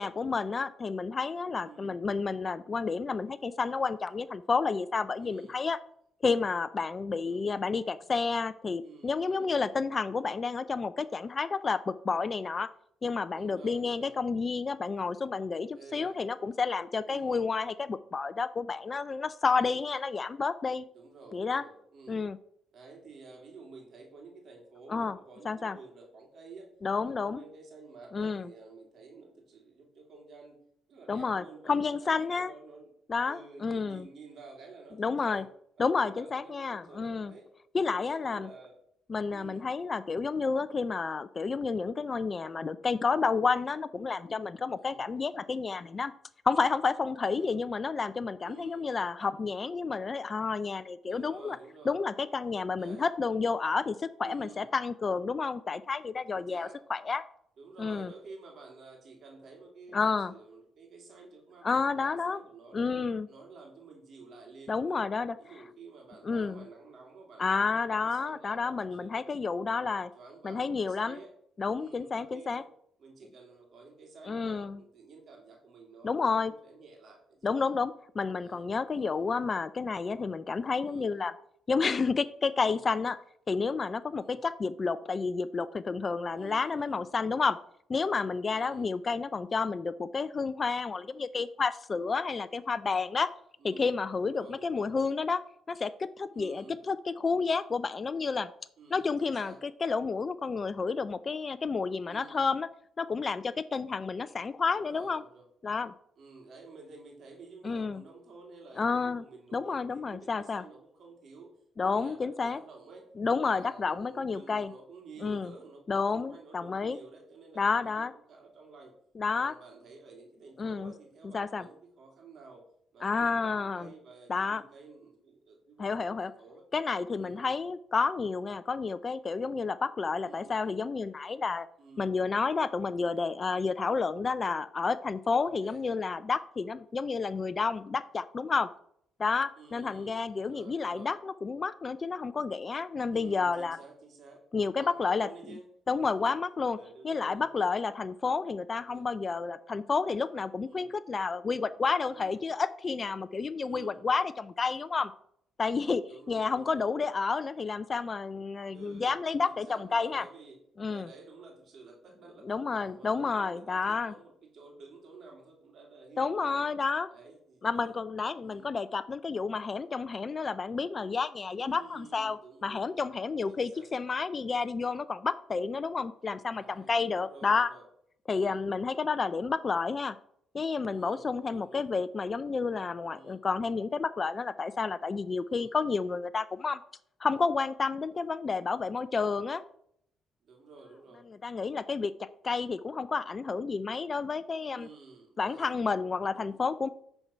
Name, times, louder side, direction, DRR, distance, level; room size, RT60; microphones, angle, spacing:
voice 1, 0.0-5.8 6.2-12.7 13.0-20.9 21.3-21.6 22.1-22.4 24.9-25.2 25.4-25.8 26.8-27.4 28.1-28.5 31.1-32.5 33.1-34.1 35.0-35.4 35.8-37.3 37.7-38.5 39.1-46.1 46.5-51.6 51.9-57.2 57.8-58.1 59.9-60.3 61.6-62.4 62.7-63.3 64.7-65.3 66.2-66.6 67.4-70.1 70.4-71.2 71.6-72.6 74.3-74.8 76.0-76.5 77.4-81.3 81.7-83.2 83.5-87.6 87.9-93.3 93.6-95.4 95.7-98.5 98.9-102.7 103.0-105.2 105.6-105.9 107.6-108.0 108.8-109.2 109.5-110.6 111.8-112.6 113.2-114.7 115.2-115.5 115.9-117.0 117.6-118.1 119.2-119.5 120.6-120.9 121.3-121.6 123.0-123.9 124.3-124.6 125.8-126.3 126.7-131.7 132.0-138.7 139.2-143.8 144.5-145.3 145.9-146.8 147.0-155.1 155.6-160.2 160.8-161.1 162.4-164.1 166.2-167.1 167.6-177.7 178.3-180.2 180.5-186.8 187.2-189.6 191.4-194.9 195.4-196.9, left 4 dB, 35° left, 13 dB, 0.4 m, -30 dB
voice 2, 5.2-5.6 7.1-7.4 8.8-9.5 13.3-14.2 15.7-16.2 17.1-17.4 19.5-19.9 20.9-22.2 22.7-26.7 27.0-30.6 30.9-32.9 33.3-35.4 35.8-37.5 37.9-38.7 39.3-39.7 44.8-45.0 47.3-47.6 48.4-49.0 51.0-52.0 52.8-53.0 54.2-54.6 56.3-56.8 57.6-62.9 63.3-65.0 65.4-69.4 69.8-71.3 71.7-72.7 73.0-77.7 78.3-79.2 80.8-81.1 82.5-83.0 84.2-84.4 86.3-87.0 88.5-88.9 93.6-93.9 94.2-94.9 96.3-96.7 98.8-99.6 102.0-102.4 104.7-105.4 106.2-111.5 111.8-113.1 113.4-118.9 119.3-122.6 122.9-126.6 127.1-127.6 130.2-130.8 131.8-132.1 135.4-135.8 139.6-141.1 143.1-144.4 144.8-145.6 146.2-146.4 146.7-147.4 148.9-149.0 150.6-150.9 152.1-152.4 153.6-154.0 156.1-156.9 158.7-159.1 159.4-160.6 160.9-166.7 167.1-167.9 168.4-168.7 171.7-172.9 173.5-173.9 176.5-177.8 178.3-178.6 180.9-181.8 183.1-183.4 185.5-185.7 190.4-191.3 194.7-195.7 196.3-196.4, right 4 dB, 60° right, 1 dB, 2.7 m, -51 dB
9.9 x 4.5 x 5.6 m, 0.69 s
cardioid pair, 90°, 0 cm